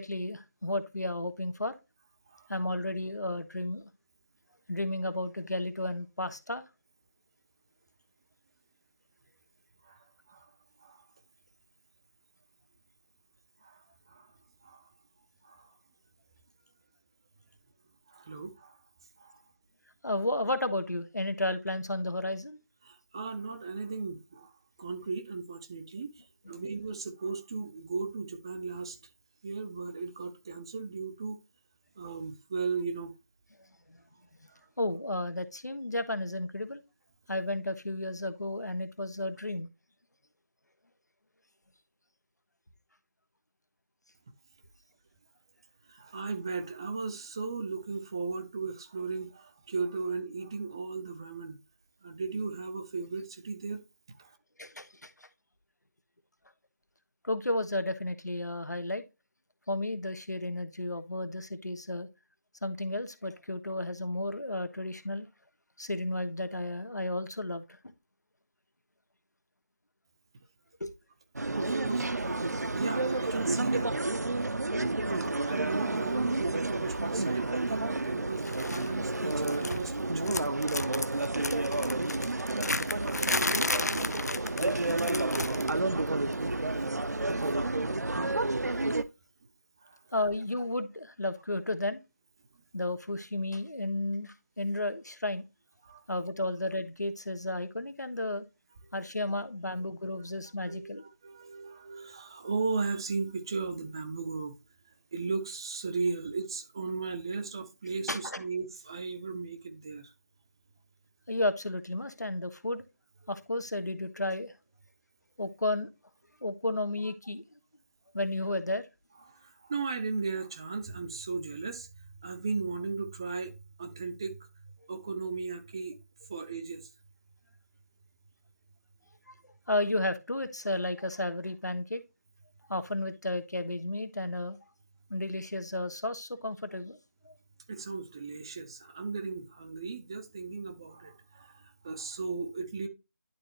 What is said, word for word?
exactly what we are hoping for. I'm already uh, dream, dreaming about the gelato and pasta. Hello. Uh, wh- what about you? Any travel plans on the horizon? Uh, not anything concrete, unfortunately. We were supposed to go to Japan last year, but it got cancelled due to, um, well, you know, Oh, uh, that's him. Japan is incredible. I went a few years ago and it was a dream. I bet. I was so looking forward to exploring Kyoto and eating all the ramen. Uh, did you have a favorite city there? Tokyo was uh, definitely a highlight. For me, the sheer energy of uh, the city is uh, something else, but Kyoto has a more uh, traditional serene vibe that I, I also loved. Yeah, I can see that. Uh, I love the hospitality and the structure. Uh, you would love Kyoto then, the Fushimi in Indra Shrine uh, with all the red gates is iconic, and the Arashiyama bamboo groves is magical. Oh, I have seen picture of the bamboo grove. It looks surreal. It's on my list of place to see if I ever make it there. You absolutely must, and the food, of course. Uh, did you try okon okonomiyaki when you were there? No, I didn't get a chance. I'm so jealous. I've been wanting to try authentic okonomiyaki for ages. Uh, you have to. It's uh, like a savory pancake, often with uh, cabbage meat and a delicious uh, sauce, so comfortable. It sounds delicious. I'm getting hungry just thinking about it. Uh, so Italy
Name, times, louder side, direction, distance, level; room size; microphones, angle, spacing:
voice 1, 0.0-1.7 2.5-3.9 4.7-6.6 20.0-22.6 26.4-26.5 33.9-34.0 34.8-36.8 37.3-39.7 54.6-55.3 57.2-59.0 59.7-62.1 62.6-65.3 65.8-67.9 70.8-70.9 84.7-84.8 90.1-92.0 92.7-95.4 96.1-98.4 98.9-101.0 108.1-108.4 111.3-112.8 113.3-114.6 115.4-115.9 116.4-117.4 118.1-118.9 129.4-132.0 132.7-134.6 135.1-137.0 137.2-137.3, left 1 dB, 90° left, 1.2 m, -33 dB
voice 2, 13.6-14.3 14.6-14.9 15.4-15.7 18.1-18.8 19.2-19.4 22.8-24.5 24.8-29.0 29.4-31.4 32.0-33.1 34.5-34.6 45.9-51.6 52.0-54.4 71.5-73.9 75.0-80.4 86.6-86.9 89.8-90.0 95.8-96.0 100.6-104.6 105.1-110.1 119.3-124.5 124.9-126.0 126.3-126.9 137.7-142.9, right 4 dB, 15° right, 0.5 m, -36 dB
sound 1, 71.4-89.0, right 2 dB, 75° right, 0.7 m, -30 dB
sound 2, 78.5-78.9 79.2-80.0 80.2-85.8 86.1-86.3 87.4-87.5, left 2 dB, 75° left, 0.6 m, -34 dB
11.0 x 4.0 x 3.0 m
figure-of-eight pair, 165°, 9 cm